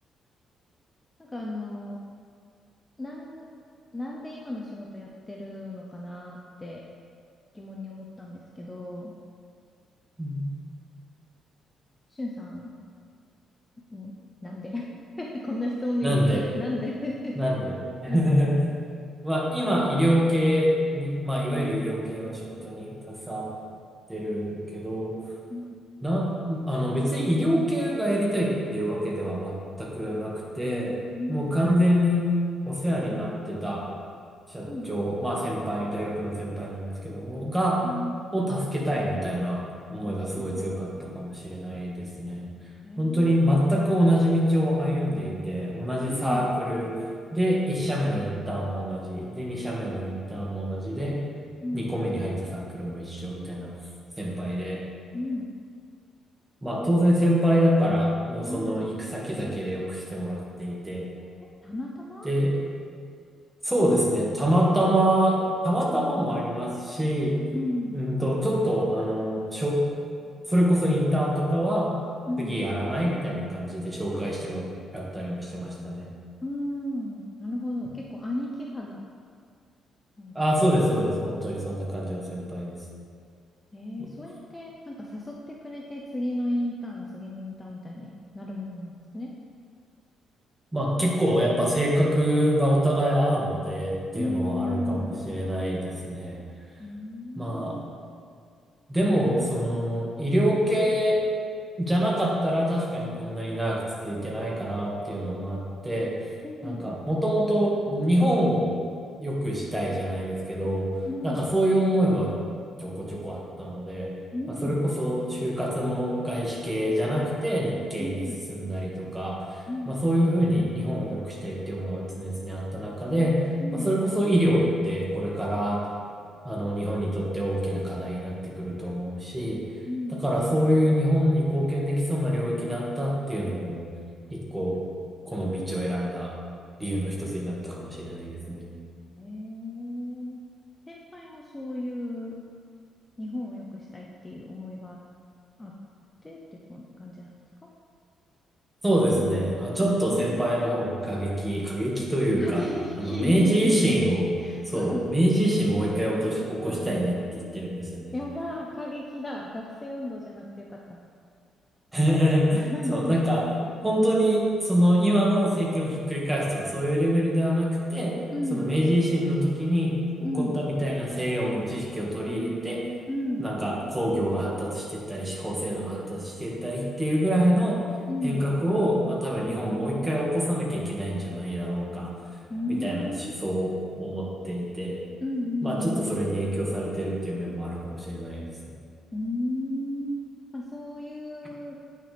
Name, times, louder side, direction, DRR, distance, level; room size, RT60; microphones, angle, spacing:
voice 1, 1.2-2.0 3.0-3.5 3.9-6.8 7.5-9.1 12.1-12.7 13.9-14.1 14.4-17.4 18.1-18.5 25.5-25.8 31.1-31.6 34.7-35.0 37.8-38.3 40.0-40.1 40.5-40.7 42.8-43.7 46.0-46.5 51.6-52.0 55.1-55.5 58.5-58.8 61.6-62.3 67.5-68.0 72.3-72.6 74.1-74.3 75.0-75.1 76.4-79.0 80.2-80.6 83.7-89.3 94.2-95.3 96.8-98.0 106.4-107.0 111.0-111.5 114.3-114.8 118.0-118.4 119.7-120.0 123.6-124.0 129.9-130.2 139.1-140.4 140.9-142.4 143.2-145.0 145.6-145.7 146.2-146.4 146.7-147.4 149.9-150.6 152.4-154.0 154.4-155.1 158.1-161.0 162.6-163.2 168.3-168.7 170.2-170.6 173.1-173.6 178.1-178.6 182.5-183.7 185.2-186.2 189.1-190.2 190.5-191.8, left 1 dB, 20° left, -2 dB, 0.8 m, -34 dB
voice 2, 16.0-16.4 17.4-17.7 18.0-18.7 19.2-23.5 24.1-25.2 26.0-31.0 31.3-32.3 32.6-33.9 34.5-37.8 38.3-39.6 39.9-42.5 43.0-47.0 47.3-51.2 51.7-53.7 54.2-54.8 56.6-61.1 62.2-62.6 63.6-67.4 67.9-69.9 70.5-71.9 72.4-74.6 74.9-76.1 80.3-82.8 84.0-84.1 90.7-96.4 97.4-97.8 98.9-101.2 101.8-106.2 106.6-108.7 109.2-110.9 111.2-112.3 112.8-114.1 114.6-118.2 118.5-125.9 126.4-129.6 130.1-133.9 134.3-134.8 135.3-136.3 136.8-138.7 148.8-152.7 152.9-154.3 154.7-158.1 161.9-162.6 162.9-168.2 168.5-172.9 173.4-177.9 178.2-182.1 182.7-185.0 185.6-188.5, equal, 15° right, -4 dB, 1.9 m, -26 dB
9.3 x 6.6 x 3.5 m, 2.2 s
cardioid pair, 90°, 0 cm